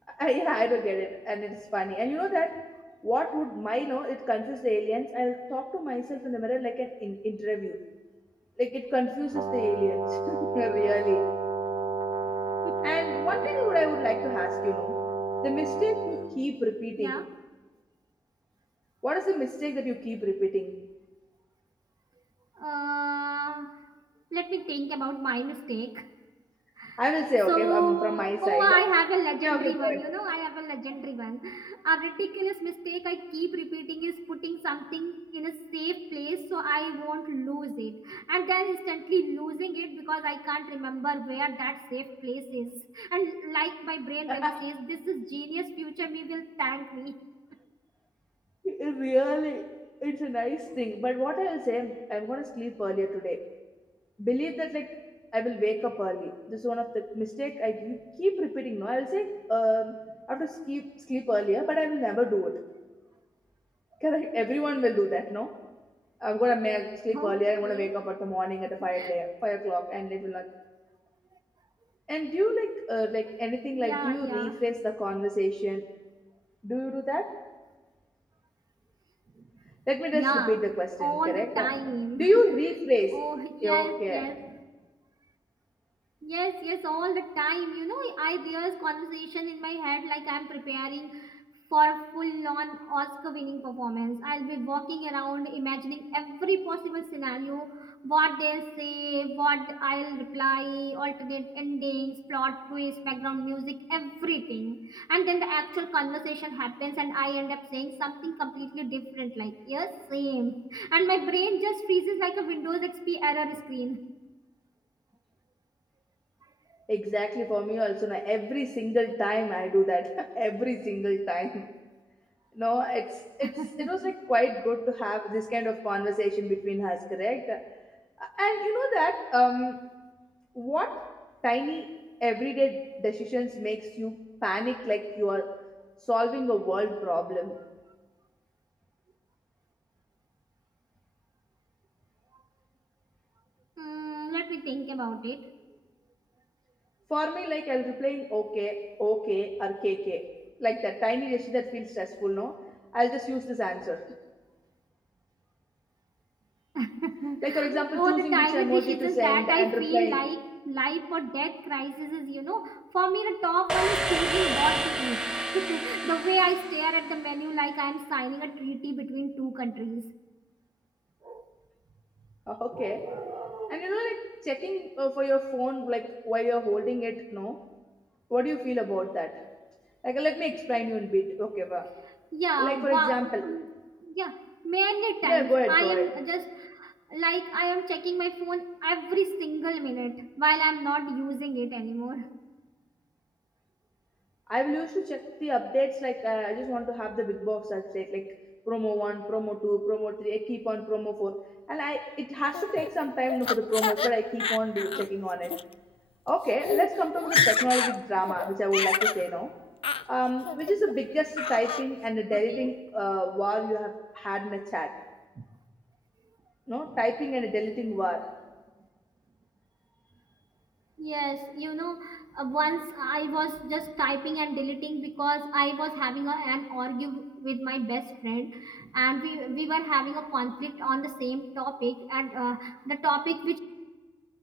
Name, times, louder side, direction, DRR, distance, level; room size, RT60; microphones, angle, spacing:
voice 1, 0.1-2.7 3.0-7.8 8.6-11.3 12.8-15.0 15.4-17.2 19.0-20.8 27.0-28.8 29.4-30.0 44.3-44.7 48.6-49.7 50.0-53.5 54.2-54.9 55.3-60.0 60.3-62.6 64.0-65.5 66.2-70.5 72.1-75.8 76.6-77.4 79.9-81.7 82.2-83.3 83.6-84.3 116.9-121.7 122.5-127.7 128.2-129.8 130.6-131.1 131.4-131.9 132.2-135.5 136.0-137.6 147.1-150.3 150.6-152.6 152.9-154.1 157.4-160.2 172.5-173.1 173.7-177.6 178.3-179.4 180.0-181.9 182.6-183.4 185.2-186.1 194.5-198.4 198.7-201.4 201.7-205.6 206.3-209.5 210.1-215.0 216.7-218.3, equal, 5° left, 4 dB, 1.7 m, -29 dB
Brass instrument, 9.3-16.3, right 4 dB, 80° right, 2.4 m, -31 dB
voice 2, 22.6-23.7 24.3-26.1 26.8-27.0 27.5-47.1 67.1-67.4 67.6-67.9 68.9-69.1 73.7-74.6 80.1-80.5 81.0-82.3 83.1-84.4 86.2-91.4 91.7-114.0 123.4-124.1 143.8-145.4 156.8-160.4 160.7-170.0 171.2-171.4 172.7-173.9 182.3-183.7 184.0-192.3 212.5-212.6 221.0-233.6, right 4 dB, 45° right, 5 dB, 1.7 m, -30 dB
sound 1, 163.7-167.5, right 1 dB, 10° right, 1.5 m, -30 dB
Laughter, 202.5-204.1 204.4-205.1 205.4-205.6 206.3-206.4 206.6-206.9 207.2-207.9 208.3-209.2 209.8-210.0 210.4-210.9 211.4-211.8, left 7 dB, 85° left, 0.6 m, -27 dB
25.5 x 23.0 x 6.5 m, 1.3 s
wide cardioid pair, 115°, 9 cm